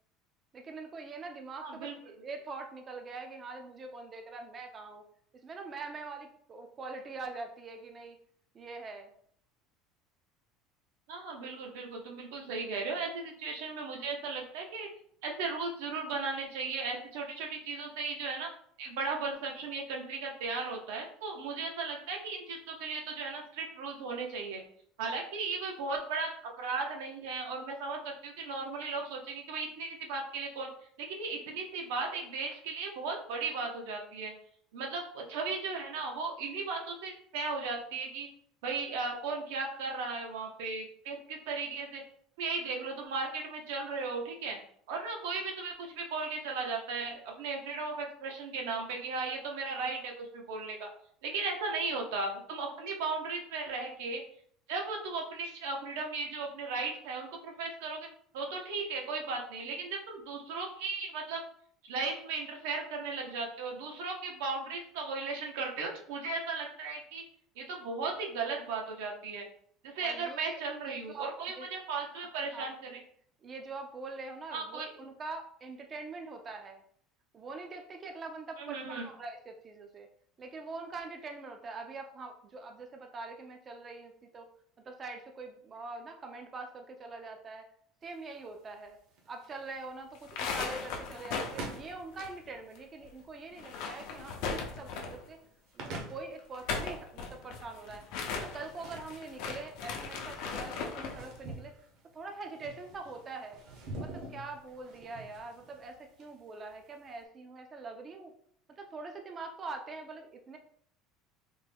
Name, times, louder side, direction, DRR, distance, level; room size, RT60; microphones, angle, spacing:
voice 1, 0.5-5.0 5.4-8.2 8.5-9.1 70.0-70.6 70.9-71.7 72.5-72.7 73.4-76.8 77.3-80.1 80.4-84.5 84.8-87.7 88.0-89.0 89.3-95.4 95.7-98.1 98.4-101.8 102.1-103.6 104.0-108.3 108.8-110.6, right 3 dB, 25° right, 4 dB, 0.3 m, -44 dB
voice 2, 1.6-1.9 11.1-14.9 15.2-18.5 18.8-24.6 25.0-30.7 31.0-34.3 34.7-38.3 38.6-42.0 42.4-44.6 44.9-50.9 51.2-54.2 54.7-58.1 58.3-61.4 61.8-67.2 67.6-69.4 69.8-73.0 74.5-74.9 78.6-79.1, right 4 dB, 90° right, 1 dB, 0.7 m, -36 dB
sound 1, 88.0-107.2, right 2 dB, 55° right, 0.6 m, -48 dB
Plastic Bag, 90.2-92.8 93.0-93.1 93.5-95.3 96.4-101.2, left 5 dB, 65° left, 0.5 m, -38 dB
3.5 x 2.1 x 3.3 m, 0.64 s
cardioid pair, 160°, 0 cm